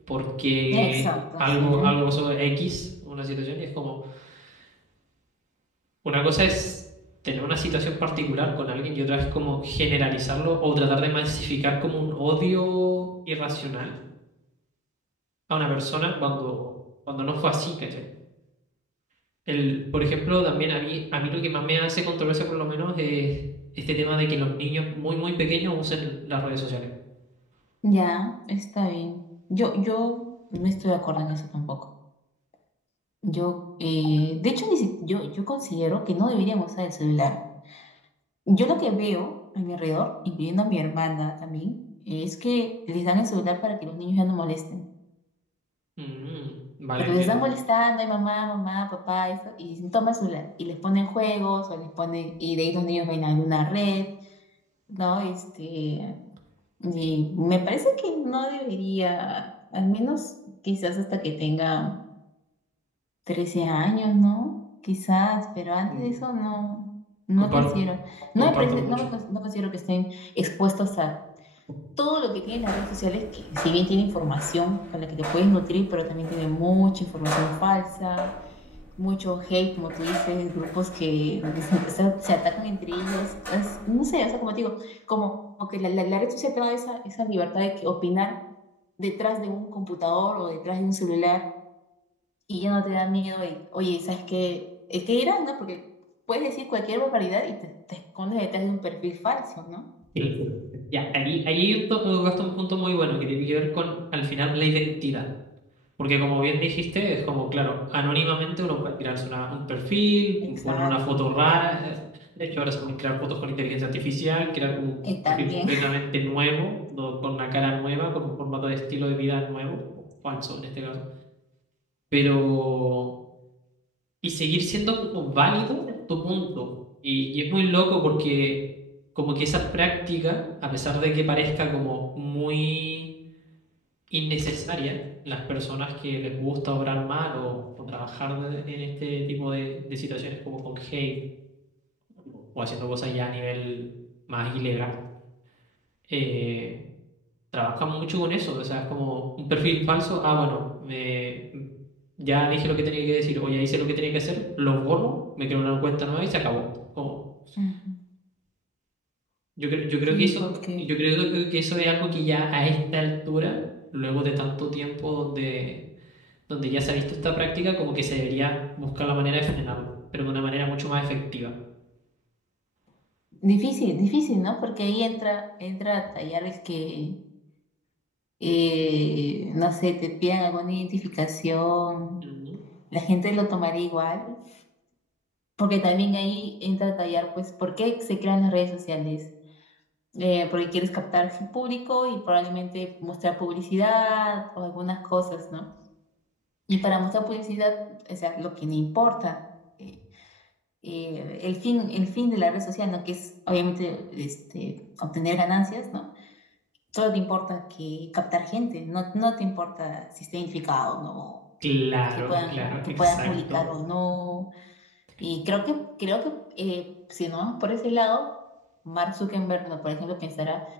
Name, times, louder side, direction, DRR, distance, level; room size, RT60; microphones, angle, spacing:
voice 1, 0.1-1.0 1.4-4.6 6.0-6.8 7.2-13.9 15.5-16.7 17.1-18.1 19.5-23.4 23.8-26.9 46.0-47.3 65.9-66.1 67.4-67.7 68.4-68.9 100.1-100.6 100.9-105.2 106.0-112.0 112.4-115.0 115.2-119.8 120.2-121.0 122.1-123.1 124.2-126.7 127.0-128.6 129.2-133.1 134.1-135.0 135.2-141.2 142.5-143.9 144.3-145.0 146.1-146.8 147.5-151.6 152.2-156.7 157.0-157.2 159.6-163.6 163.9-165.8 166.5-171.5 182.2-182.6 211.6-213.6, right 1 dB, 35° right, 0 dB, 1.5 m, -26 dB
voice 2, 0.7-1.9 27.8-29.2 29.5-31.8 33.2-37.4 37.7-37.9 38.5-41.8 42.1-44.8 47.0-54.0 54.9-56.2 56.8-60.3 60.6-62.0 63.3-64.5 64.8-66.9 67.3-71.1 72.0-78.3 79.0-85.3 85.6-88.3 89.0-91.4 92.5-94.6 94.9-95.8 96.3-99.8 110.4-111.2 115.0-116.0 157.6-158.0 160.1-160.9 173.4-177.2 178.4-182.2 182.9-184.4 185.6-189.2 190.1-195.7 196.7-199.4 199.8-199.9 200.2-200.3 200.8-203.2 203.5-206.0 206.9-211.4 212.3-214.7 215.2-216.2 216.6-216.8 217.1-218.2 218.9-220.6, left 1 dB, 30° left, 7 dB, 0.5 m, -26 dB
sound 1, 72.4-84.3, right 1 dB, 10° left, 1.8 m, -36 dB
10.5 x 7.5 x 2.5 m, 0.92 s
head